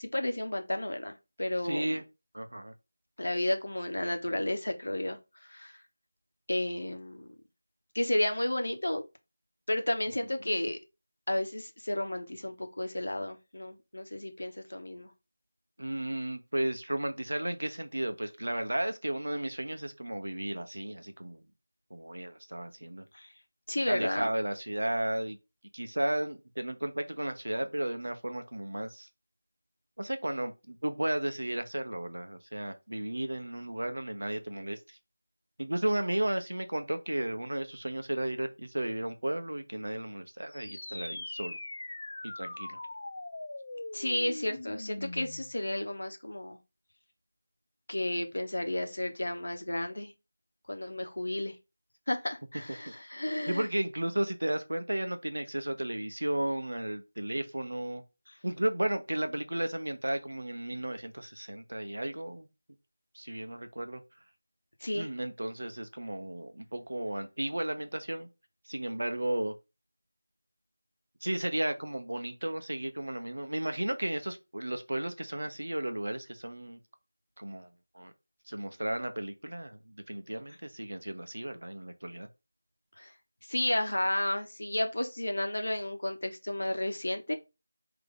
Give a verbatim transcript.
sí parecía un pantano, ¿verdad? Pero Sí, ajá. la vida como en la naturaleza, creo yo. Em, que sería muy bonito, pero también siento que a veces se romantiza un poco ese lado, ¿no? No sé si piensas lo mismo. Mm, pues, ¿romantizarlo en qué sentido? Pues, la verdad es que uno de mis sueños es como vivir así, así como como ella lo estaba haciendo, Sí, ¿verdad? alejado de la ciudad y y quizá tener contacto con la ciudad, pero de una forma como más, no sé, cuando tú puedas decidir hacerlo, ¿verdad? O sea, vivir en un lugar donde nadie te moleste. Incluso un amigo así me contó que uno de sus sueños era ir a irse a vivir a un pueblo y que nadie lo molestara y estar ahí solo y tranquilo. Sí, es cierto. Siento que eso sería algo más como que pensaría hacer ya más grande, cuando me jubile. Y porque incluso si te das cuenta, ella no tiene acceso a televisión, al teléfono. Inclu- bueno, que la película es ambientada como en mil novecientos sesenta y algo, si bien no recuerdo. Sí, Entonces es como un poco antigua la ambientación. Sin embargo, sí sería como bonito seguir como lo mismo. Me imagino que en esos, pue- los pueblos que son así o los lugares que son como se mostraba en la película, definitivamente siguen siendo así, ¿verdad? En la actualidad. sí, ajá, sí, ya posicionándolo en un contexto más reciente.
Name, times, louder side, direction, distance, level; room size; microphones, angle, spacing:
voice 1, 0.0-2.0 3.2-5.8 6.5-7.3 7.9-9.0 9.7-10.8 11.3-15.1 23.1-23.3 23.7-24.3 43.9-46.6 47.9-50.1 50.7-51.5 52.1-53.7 64.8-65.1 83.0-83.1 83.5-87.3, left 1 dB, 65° left, 0.9 m, -32 dB
voice 2, 1.6-2.0 2.3-2.7 15.8-21.4 21.9-23.0 23.9-25.4 25.7-29.1 30.0-35.0 35.6-41.6 42.2-42.8 53.5-58.0 58.4-62.5 63.1-64.0 64.9-68.3 68.7-69.5 71.2-76.8 77.4-77.7 77.9-78.1 78.5-82.3, right 1 dB, 75° right, 0.6 m, -34 dB
sound 1, 40.5-45.5, left 2 dB, 30° left, 0.4 m, -41 dB
3.8 x 2.8 x 3.6 m
figure-of-eight pair, 180°, 0 cm